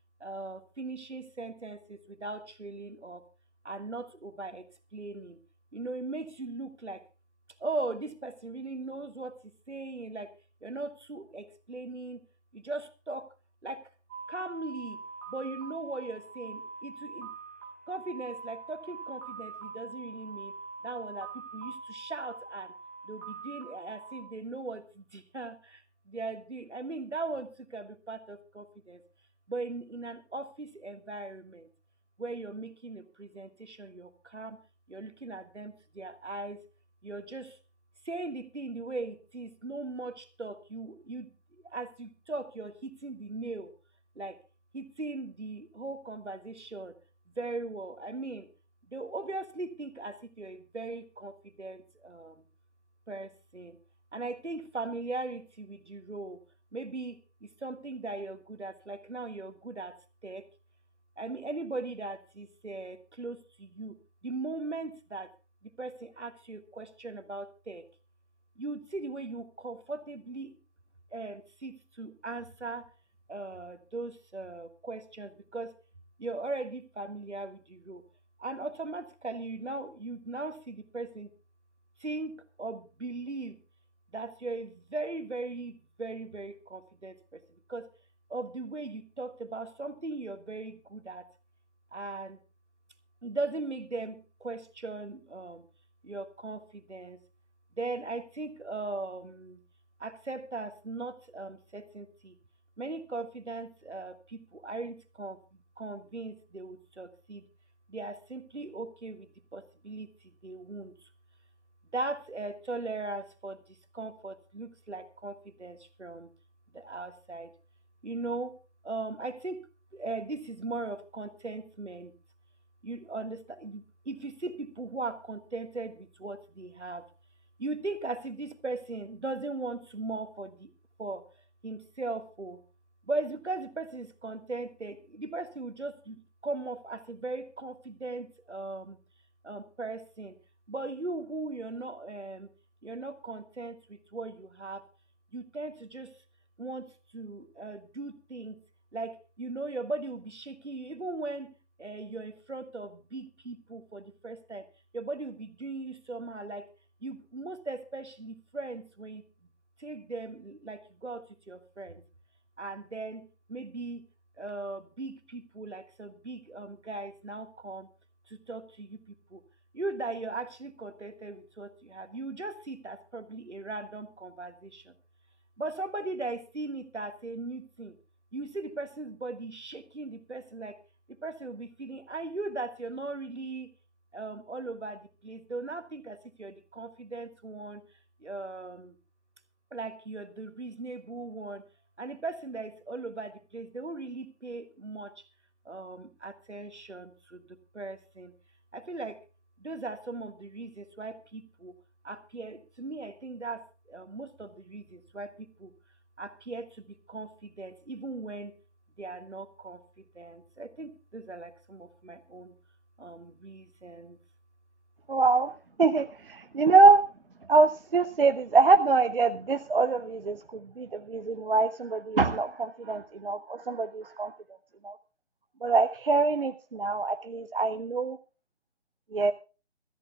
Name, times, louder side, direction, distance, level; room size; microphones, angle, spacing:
voice 1, 0.2-3.2 3.7-5.4 5.7-7.0 7.6-10.3 10.6-12.2 12.5-13.3 13.6-13.8 14.3-15.0 15.3-17.3 17.9-20.6 20.8-22.7 23.0-29.0 29.5-31.7 32.2-34.6 34.9-36.6 37.0-37.6 38.1-41.3 41.6-43.7 44.2-44.4 44.7-46.9 47.4-48.5 48.9-52.4 53.1-53.8 54.1-56.4 56.7-60.0 60.2-60.5 61.2-65.3 65.6-67.9 68.6-70.6 71.1-72.9 73.3-75.7 76.2-78.0 78.4-81.3 82.0-83.6 84.1-87.9 88.3-91.3 91.9-92.4 93.2-95.6 96.0-97.2 97.7-99.6 100.0-102.4 102.8-107.5 107.9-110.9 111.9-116.3 116.7-117.5 118.0-118.6 118.8-119.6 119.9-122.1 122.8-127.1 127.6-130.7 131.0-131.3 131.6-132.6 133.1-139.0 139.4-140.4 140.7-142.5 142.8-144.9 145.3-146.2 146.6-148.6 148.9-151.5 151.8-154.7 154.9-156.7 157.0-159.5 159.8-162.0 162.6-164.1 164.4-167.9 168.3-169.4 169.7-174.9 175.6-178.0 178.3-180.8 181.2-183.7 184.1-187.8 188.2-189.0 189.7-191.6 192.0-195.2 195.7-198.3 198.7-199.2 199.6-201.7 202.0-205.7 206.2-208.6 209.0-212.5 213.0-214.2 216.5-216.6, right 3 dB, 75° right, 1.7 m, -39 dB
sound 1, 14.1-24.2, right 4 dB, 10° right, 0.9 m, -43 dB
voice 2, 215.1-215.5 215.8-217.0 217.5-224.3 224.8-224.9 225.6-228.2 229.1-229.3, right 3 dB, 50° right, 0.6 m, -24 dB
24.5 x 14.0 x 2.3 m
figure-of-eight pair, 150°, 35 cm